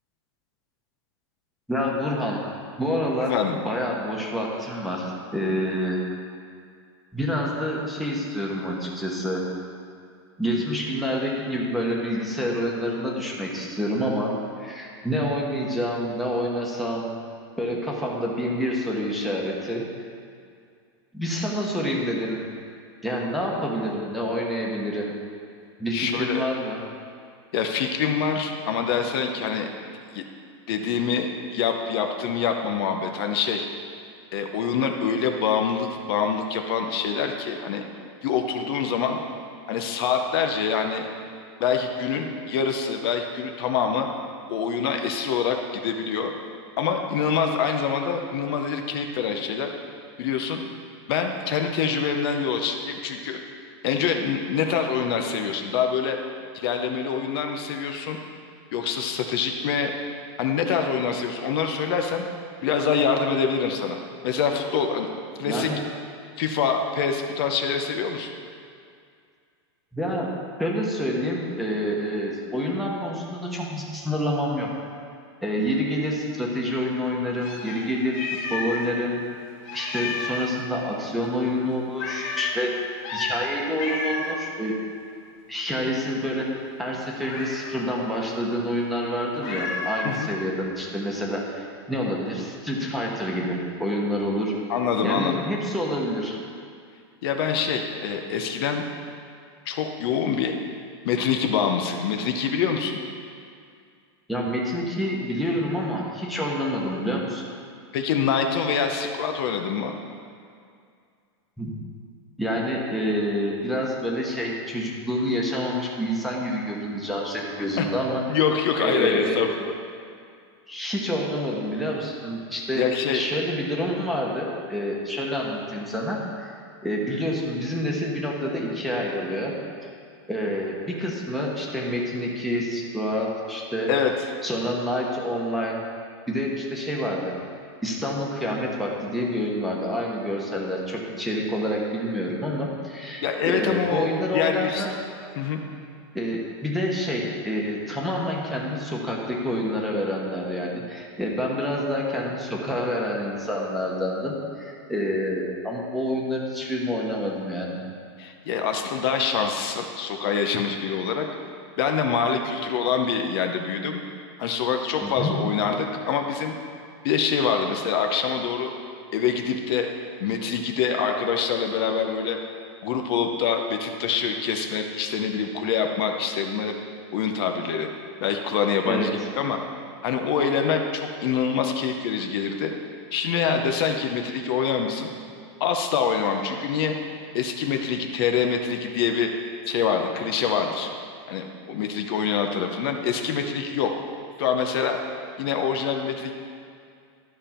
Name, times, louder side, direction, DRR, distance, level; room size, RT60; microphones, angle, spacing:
voice 1, 1.7-2.4 2.8-3.3 3.6-6.0 7.1-9.4 10.4-17.2 17.6-19.9 21.1-22.4 23.0-25.1 25.8-26.8 65.5-65.8 69.9-70.3 70.6-74.7 75.4-78.2 78.5-79.2 79.7-82.7 83.1-84.7 85.5-94.5 95.0-96.4 104.3-107.4 111.6-111.8 112.4-118.2 118.8-119.4 120.7-122.9 123.1-126.5 126.8-129.5 130.3-133.9 134.4-135.8 136.3-137.4 137.8-144.9 146.1-157.8 165.0-165.4 178.9-179.1, equal, ahead, -4 dB, 1.1 m, -27 dB
voice 2, 25.9-26.4 27.5-29.7 30.1-30.2 30.7-33.7 34.3-37.8 38.2-39.2 39.7-41.1 41.6-44.1 44.5-46.3 46.8-49.7 50.2-50.6 51.1-53.4 53.8-56.2 56.5-58.2 58.7-59.9 60.4-62.3 62.6-64.0 64.2-65.1 65.4-65.7 66.4-68.3 90.0-90.3 94.7-95.5 97.2-98.8 99.7-100.5 101.0-103.0 107.9-109.9 117.8-117.9 118.3-119.7 122.8-123.2 133.9-134.1 143.2-144.8 145.4-145.6 158.2-161.3 161.8-164.0 164.4-166.6 167.0-168.7 169.1-169.9 170.2-172.4 172.8-176.7 177.1-177.9 178.2-179.6 180.0-182.7 183.1-185.1 185.6-187.0 187.3-189.3 189.7-190.9 191.3-193.9 194.4-195.0 195.4-196.3, left 7 dB, 60° left, 4 dB, 0.8 m, -25 dB
Meow, 77.4-78.9 79.2-79.3 79.6-80.5 82.0-82.6 83.0-83.4 83.8-84.4 87.2-87.8 89.4-90.1, left 4 dB, 40° left, 1.5 m, -31 dB
12.5 x 5.3 x 4.4 m, 2.3 s
supercardioid pair, 150°, 14 cm